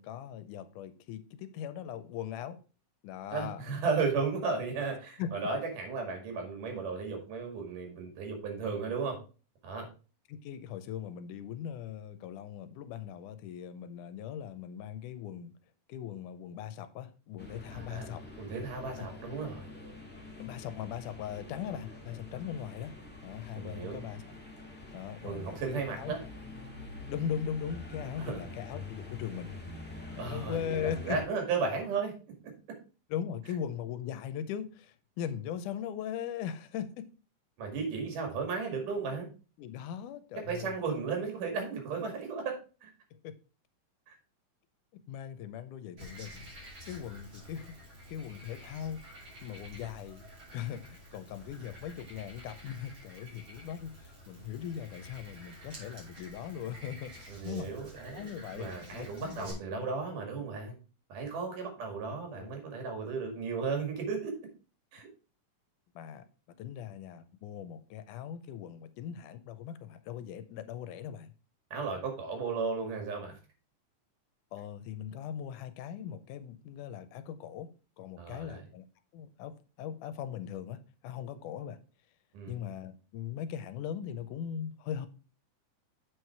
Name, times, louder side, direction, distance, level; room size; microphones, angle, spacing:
voice 1, 0.0-2.6 3.0-3.6 5.2-5.3 10.3-15.5 15.9-18.2 19.0-19.1 20.4-22.9 23.2-24.2 24.9-26.2 27.1-29.5 30.1-31.2 33.1-37.1 39.6-40.9 43.1-43.4 45.1-47.7 48.1-49.0 49.4-50.3 50.5-57.7 58.1-60.1 62.3-62.5 66.0-66.3 66.6-71.3 74.5-77.7 78.0-78.8 79.1-81.8 82.5-85.1, left 9 dB, 90° left, 2.2 m, -40 dB
voice 2, 3.3-9.2 9.6-9.9 17.7-18.1 18.4-19.7 23.5-24.0 25.2-26.2 28.2-28.4 30.2-32.1 37.6-39.3 40.5-42.5 42.8-42.9 57.3-58.3 58.5-60.8 61.1-64.3 64.9-65.1 71.7-73.4 78.2-78.7 82.3-82.6, right 4 dB, 85° right, 3.6 m, -34 dB
sound 1, 17.4-31.2, left 2 dB, 10° left, 0.5 m, -46 dB
Frog, 46.0-59.5, equal, 40° right, 3.7 m, -50 dB
7.7 x 4.8 x 4.5 m
omnidirectional pair, 3.6 m